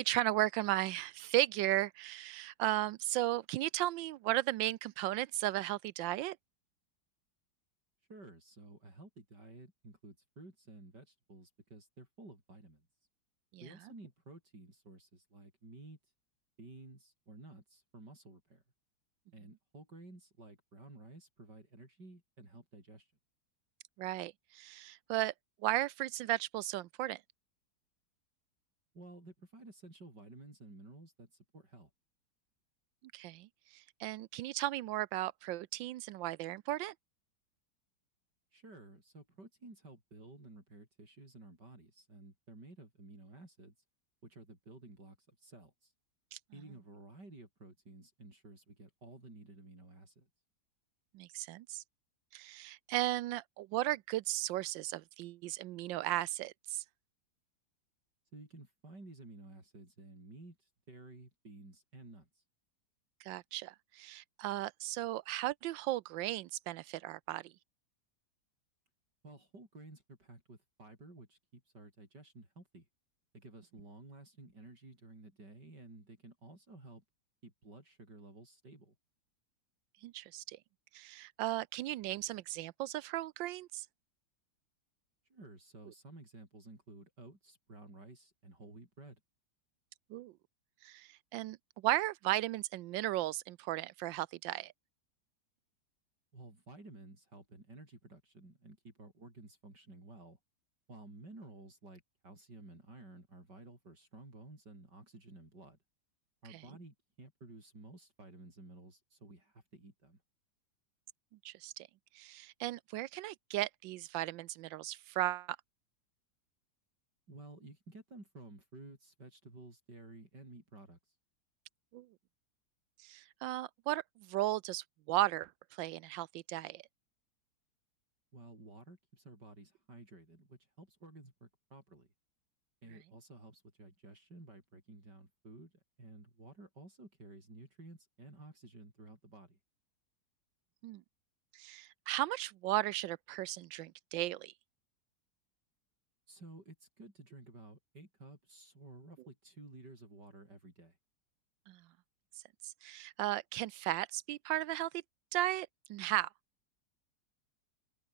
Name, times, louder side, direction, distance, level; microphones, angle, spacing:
voice 1, 0.0-6.4 24.0-25.3 25.6-27.2 33.1-36.9 46.3-46.4 51.1-51.8 52.3-56.8 63.2-67.5 80.0-80.6 80.9-83.9 90.1-90.3 90.8-91.6 91.8-94.7 106.5-106.6 111.4-111.9 112.1-115.6 121.9-122.0 123.0-124.0 124.3-126.8 140.8-141.0 141.5-144.5 151.7-151.8 152.6-154.9 155.3-156.3, right 16 dB, 85° right, 1.3 m, -35 dB
voice 2, 8.1-12.9 13.6-16.0 16.6-18.6 19.3-23.1 28.9-31.9 38.5-43.7 44.2-45.9 46.5-50.3 58.3-62.4 69.2-72.9 73.3-77.0 77.4-79.0 85.3-89.2 96.3-100.4 100.9-105.8 106.4-110.2 117.3-121.0 128.3-132.1 132.8-135.7 136.0-139.6 146.3-151.0, right 2 dB, 65° right, 7.5 m, -54 dB
omnidirectional pair, 2.0 m